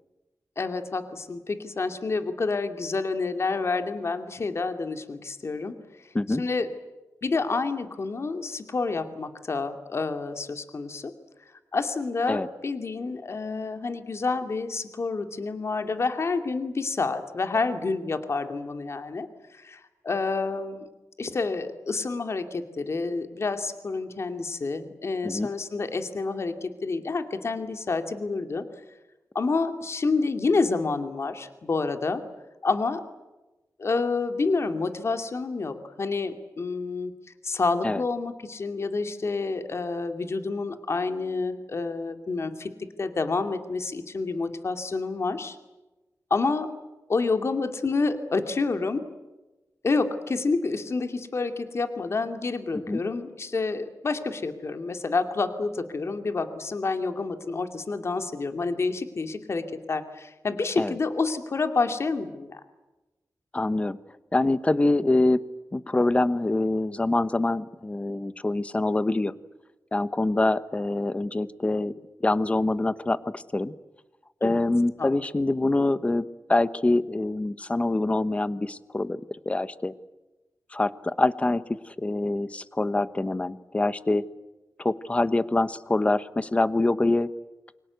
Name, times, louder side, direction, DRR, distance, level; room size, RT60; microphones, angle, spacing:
voice 1, 0.6-5.8 6.4-6.7 7.2-11.1 11.7-20.9 21.2-28.7 29.3-32.2 32.6-33.0 33.8-37.1 37.4-45.6 46.3-46.7 47.1-49.0 49.8-62.6 74.4-74.5 75.0-75.1, left 3 dB, 50° left, 7 dB, 2.5 m, -28 dB
voice 2, 63.5-64.0 64.3-65.4 65.7-69.3 69.9-71.9 72.2-73.7 74.4-79.9 80.7-84.2 84.8-87.3, left 2 dB, 20° left, 14 dB, 1.1 m, -25 dB
28.5 x 25.5 x 8.2 m, 1.1 s
wide cardioid pair, 145°, 6 cm